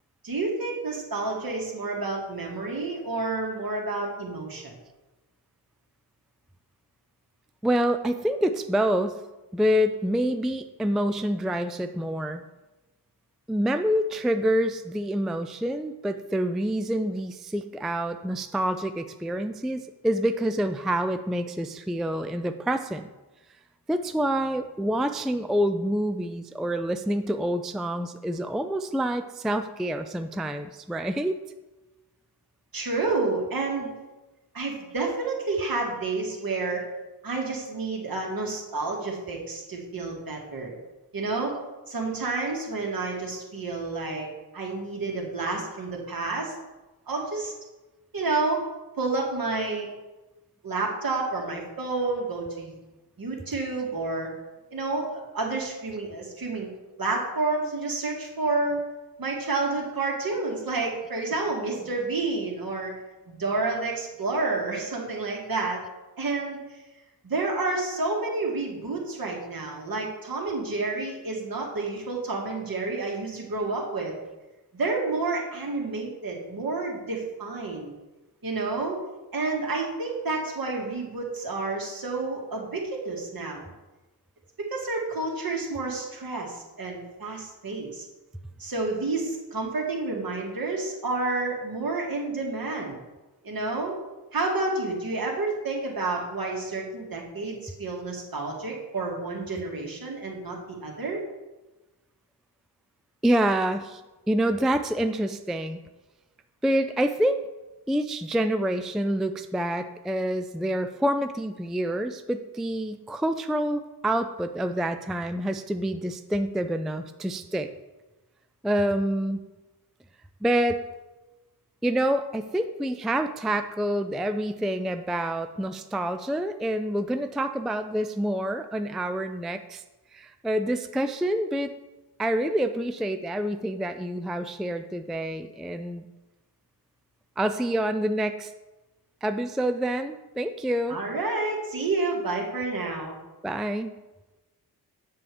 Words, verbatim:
Do you think nostalgia is more about memory or more about emotion? Well, I think it's both, but maybe emotion drives it more. Memory triggers the emotion, but the reason we seek out nostalgic experiences is because of how it makes us feel in the present. That's why watching old movies or listening to old songs is almost like self care sometimes, right? True. And I've definitely had days where I just need a nostalgia fix to feel better. You know, sometimes when I just feel like I needed a blast from the past, I'll just, you know, pull up my laptop or my phone, go to YouTube or, you know, other streaming uh, streaming platforms and just search for my childhood cartoons, like for example, Mister Bean or Dora the Explorer or something like that. And there are so many reboots right now. Like Tom and Jerry is not the usual Tom and Jerry I used to grow up with. They're more animated, more defined, you know? And I think that's why reboots are so ubiquitous now. It's because our culture is more stressed and fast paced. So these comforting reminders are more in demand, you know? How about you? Do you ever think about why certain decades feel nostalgic for one generation and not the other? Yeah, you know, that's interesting. But I think each generation looks back as their formative years, but the cultural output of that time has to be distinctive enough to stick. Um, but You know, I think we have tackled everything about nostalgia, and we're going to talk about this more on our next uh, discussion. But I really appreciate everything that you have shared today, and I'll see you on the next episode then. Thank you. All right, see you. Bye for now. Bye.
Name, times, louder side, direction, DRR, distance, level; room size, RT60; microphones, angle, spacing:
voice 1, 0.2-4.7 32.7-33.9 34.5-36.9 37.2-40.7 41.1-41.6 41.9-44.3 44.5-46.6 47.1-47.5 48.1-48.6 49.0-49.9 50.6-52.8 53.2-54.3 54.7-56.7 57.0-58.8 59.2-63.0 63.3-65.8 66.2-66.6 67.2-74.2 74.7-77.9 78.4-79.0 79.3-83.7 84.6-88.0 88.6-93.0 93.4-94.0 94.3-101.2 140.9-143.2, right 3 dB, 60° right, -1 dB, 2.1 m, -29 dB
voice 2, 7.6-9.2 9.5-12.4 13.5-23.1 23.9-31.4 103.2-104.0 104.3-105.8 106.6-107.4 107.9-117.7 118.6-119.4 120.4-120.8 121.8-129.8 130.1-131.7 132.2-136.1 137.4-138.5 139.2-141.0 143.4-143.9, right 1 dB, ahead, 8 dB, 0.3 m, -27 dB
7.7 x 7.0 x 4.8 m, 1.1 s
wide cardioid pair, 90°, 40 cm